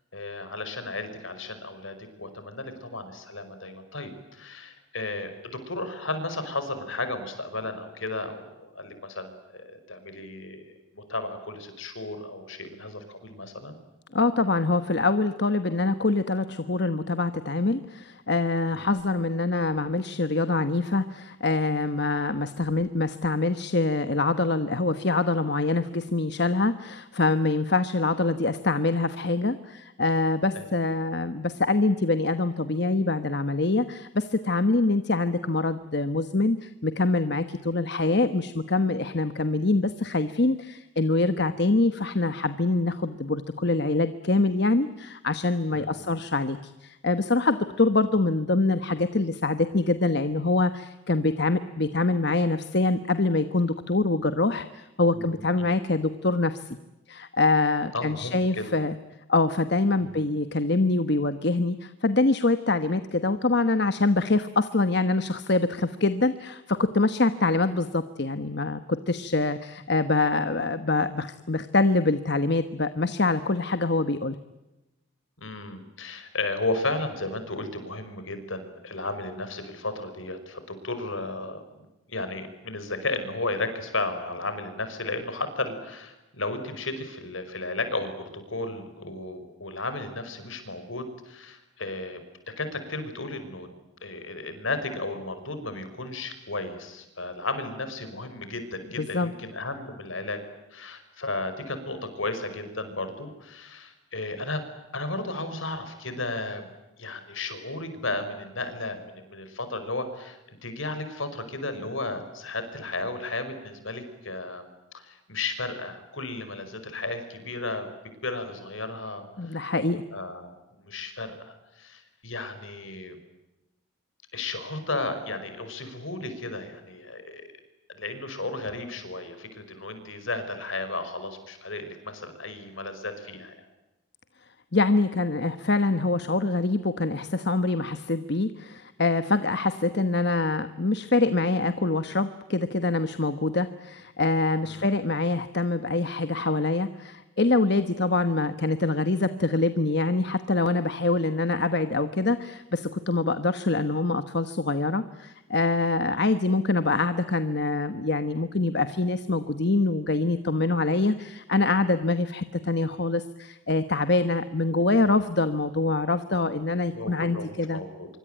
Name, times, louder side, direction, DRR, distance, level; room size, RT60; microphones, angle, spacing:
voice 1, 0.1-13.8 18.7-18.9 30.5-30.7 45.7-46.2 55.1-55.7 57.9-58.7 60.0-60.2 75.4-92.2 92.5-93.7 94.0-100.4 100.7-104.6 104.9-106.7 107.0-114.7 114.9-117.9 118.2-119.6 120.1-123.2 124.3-127.5 127.9-133.6 144.6-145.0 156.1-156.3 166.9-168.1, left 2 dB, 70° left, 10 dB, 5.4 m, -34 dB
voice 2, 14.1-56.8 57.1-59.0 59.3-74.4 99.0-99.3 119.4-120.0 134.7-167.8, left 3 dB, 55° left, 10 dB, 1.1 m, -25 dB
26.0 x 24.5 x 9.1 m, 0.98 s
head